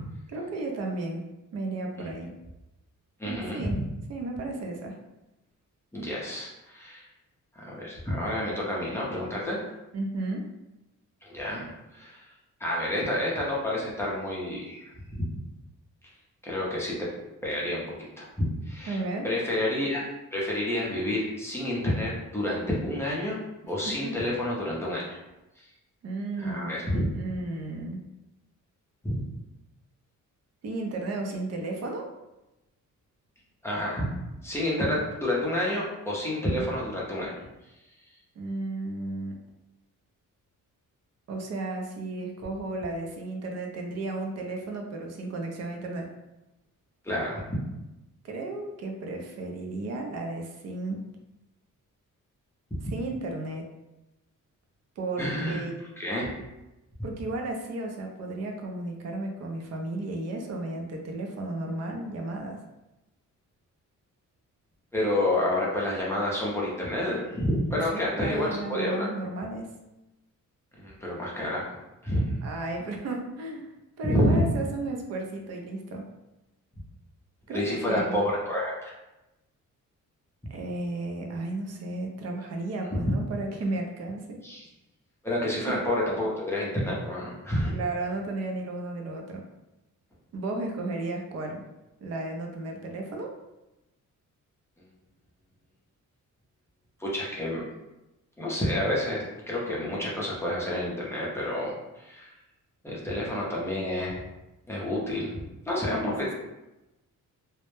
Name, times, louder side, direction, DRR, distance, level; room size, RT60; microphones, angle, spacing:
voice 1, 0.3-1.2 1.5-2.3 3.2-3.8 4.1-5.0 9.9-10.4 18.9-19.3 23.8-24.2 26.0-28.0 30.6-32.1 38.4-39.4 41.3-46.1 48.2-51.0 52.9-53.7 55.0-55.7 57.0-62.6 67.9-69.7 72.4-73.7 74.0-76.0 77.5-78.2 80.5-84.4 85.7-85.8 87.7-89.4 90.3-91.6 92.0-93.3 105.8-106.3, right 2 dB, 55° right, 2 dB, 0.5 m, -34 dB
voice 2, 3.2-3.7 5.9-7.1 7.5-9.6 11.2-11.7 11.9-12.2 12.6-14.9 16.4-17.1 17.4-19.0 19.2-20.1 20.3-23.4 23.7-25.2 26.4-27.0 29.0-29.2 33.6-34.1 34.4-37.3 47.0-47.4 55.2-55.6 56.0-56.3 64.9-69.1 70.8-71.8 72.0-72.4 74.0-74.4 77.5-78.9 84.4-84.7 85.2-87.7 97.0-97.6 98.4-102.3 102.8-104.2 104.7-105.4 105.7-106.3, left 1 dB, 10° left, -6 dB, 0.4 m, -29 dB
2.1 x 2.0 x 2.9 m, 0.97 s
wide cardioid pair, 170°, 32 cm